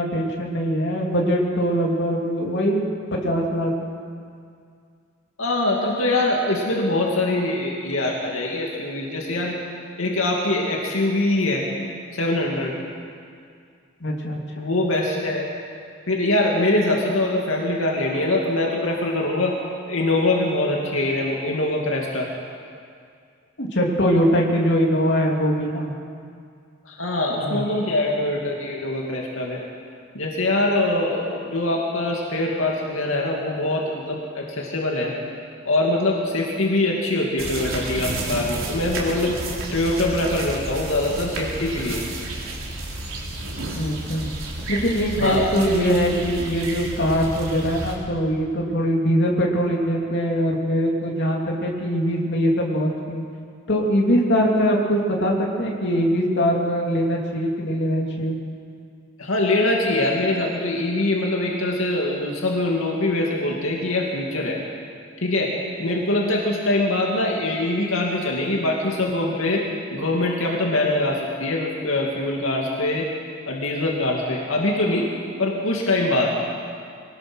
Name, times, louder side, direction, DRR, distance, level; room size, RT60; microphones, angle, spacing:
voice 1, 0.0-2.8 3.1-3.7 14.0-14.4 23.6-25.9 27.4-27.6 43.7-44.3 44.7-53.2 53.7-58.4, equal, 60° left, -1 dB, 2.9 m, -22 dB
voice 2, 5.4-9.6 10.0-11.7 12.1-12.8 14.5-15.4 16.1-19.5 19.9-22.3 26.9-29.6 30.1-35.1 35.6-39.4 39.7-42.0 45.2-45.5 59.2-64.6 65.2-73.1 73.5-75.1 75.4-76.3, left 2 dB, 80° left, -1 dB, 2.5 m, -23 dB
sound 1, 37.4-47.9, right 2 dB, 85° right, 3.5 m, -31 dB
23.0 x 18.0 x 6.3 m, 2.3 s
head